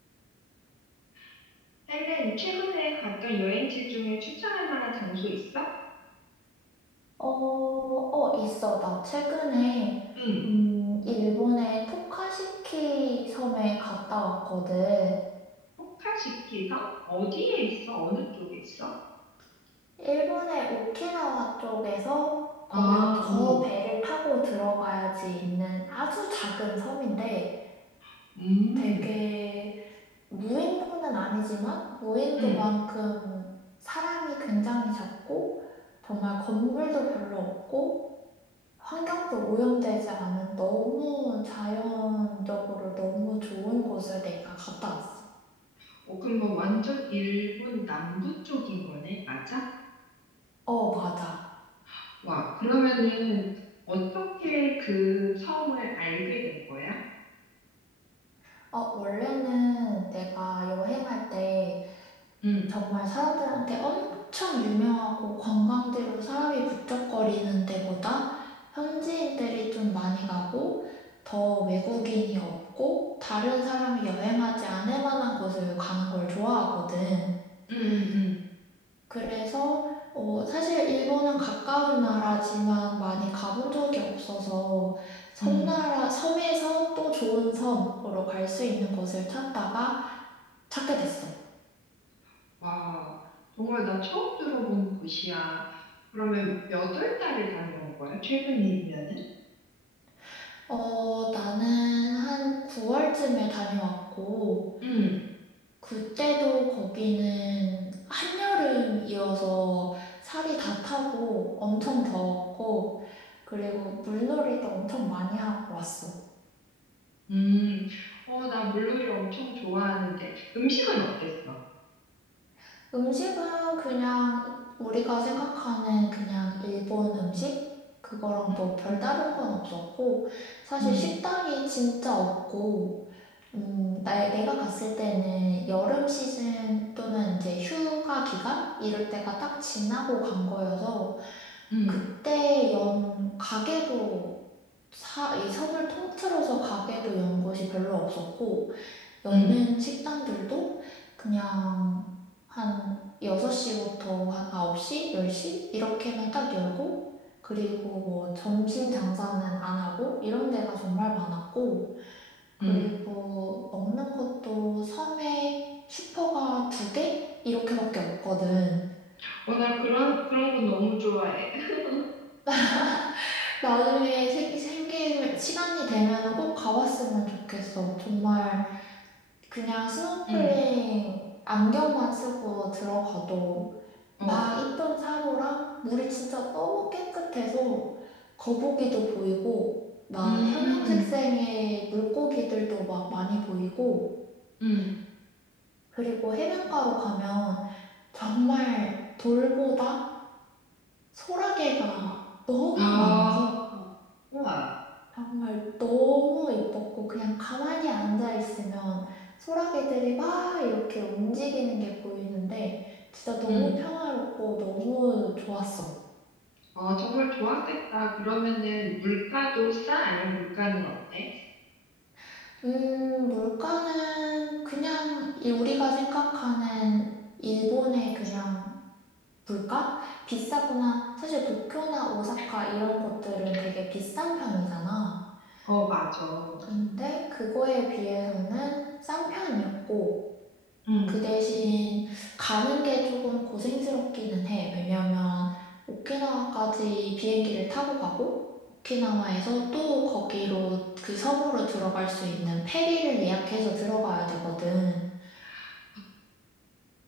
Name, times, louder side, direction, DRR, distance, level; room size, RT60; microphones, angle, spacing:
voice 1, 1.9-5.7 10.2-10.4 16.0-18.9 22.7-23.6 28.0-29.1 32.4-32.6 45.8-49.6 51.9-53.4 53.9-57.0 62.4-62.7 77.7-78.4 85.4-85.8 92.6-93.1 93.6-95.8 96.1-99.2 104.8-105.2 117.3-121.5 128.9-129.1 130.8-131.1 141.7-142.0 149.3-149.5 162.6-162.9 169.2-172.0 180.3-180.5 184.2-184.5 190.2-191.0 194.6-194.9 202.8-203.8 204.3-204.7 213.5-213.7 216.8-221.3 232.4-232.5 235.6-236.7 240.8-241.2 255.4-256.0, equal, 85° left, -4 dB, 0.7 m, -29 dB
voice 2, 7.2-9.9 10.4-15.2 20.0-22.3 22.7-27.5 28.8-29.7 30.3-33.5 33.8-35.5 36.0-37.9 38.8-45.2 50.7-51.4 58.7-62.1 62.7-71.0 71.3-77.3 79.1-90.2 90.7-91.3 100.2-104.6 105.8-116.1 122.6-124.4 124.8-127.6 128.0-133.2 133.5-141.6 141.9-142.0 142.2-144.3 144.9-152.0 152.5-156.9 157.4-162.3 162.7-165.6 165.9-167.2 167.4-168.8 172.5-179.0 179.5-183.7 184.2-187.9 188.4-189.7 190.1-194.0 195.9-197.8 198.1-200.0 201.2-202.2 202.5-203.5 205.1-215.9 222.2-227.1 227.4-228.8 229.5-235.2 235.5-235.7 236.6-240.1 241.2-248.3 248.8-255.4, equal, 5° left, -7 dB, 0.6 m, -29 dB
2.9 x 2.2 x 2.5 m, 1.1 s
head